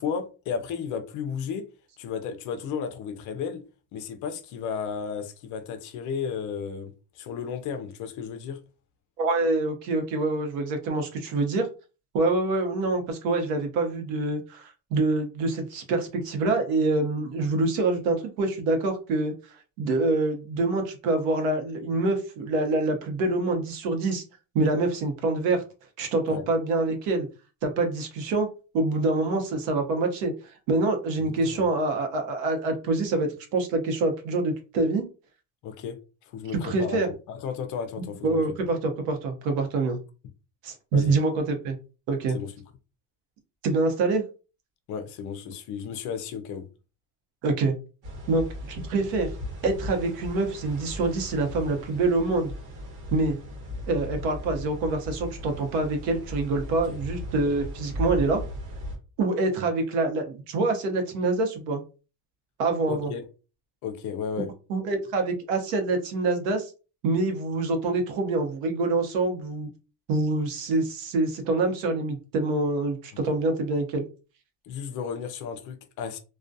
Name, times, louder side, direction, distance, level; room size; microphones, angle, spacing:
voice 1, 0.0-1.6 2.0-3.6 3.9-8.6 26.3-26.4 31.2-31.6 35.6-37.0 37.3-38.4 40.9-41.1 42.3-42.5 44.9-46.7 56.9-57.0 62.9-63.2 63.8-64.5 74.7-76.2, left 6 dB, 45° left, 0.4 m, -33 dB
voice 2, 9.2-11.7 12.1-19.3 19.8-24.2 24.5-25.6 26.0-27.3 27.6-28.5 28.7-35.1 36.6-37.1 38.2-40.0 40.6-41.8 42.1-42.4 43.6-44.2 47.4-47.7 48.3-49.3 49.6-52.5 53.1-53.4 53.9-58.4 59.2-61.8 62.6-63.1 64.7-66.7 67.0-69.7 70.1-74.0, right 2 dB, 85° right, 0.8 m, -26 dB
sound 1, 48.0-59.0, left 1 dB, 55° right, 1.1 m, -37 dB
2.3 x 2.2 x 2.5 m
cardioid pair, 160°, 43 cm